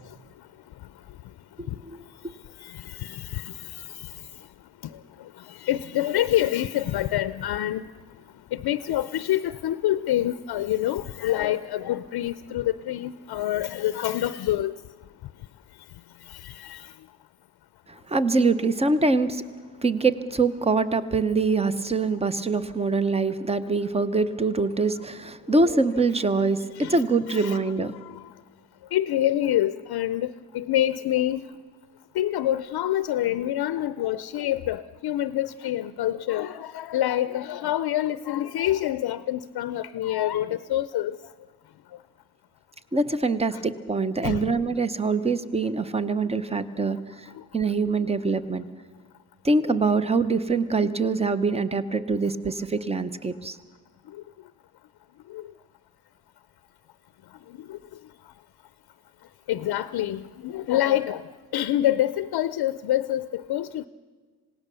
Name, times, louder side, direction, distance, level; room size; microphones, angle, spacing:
voice 1, 1.6-2.0 18.1-19.4 19.8-27.9 42.9-47.0 47.5-48.6 49.4-53.6, right 3 dB, 15° right, 0.8 m, -24 dB
voice 2, 3.0-3.5 5.6-7.8 8.6-14.7 16.4-16.8 25.6-25.8 26.8-27.9 28.9-31.4 32.2-41.2 43.5-43.6 44.2-44.5 55.3-55.4 57.7-57.8 59.5-61.2 61.5-63.9, left 13 dB, 75° left, 0.6 m, -26 dB
27.0 x 17.5 x 6.9 m
wide cardioid pair, 155°, 38 cm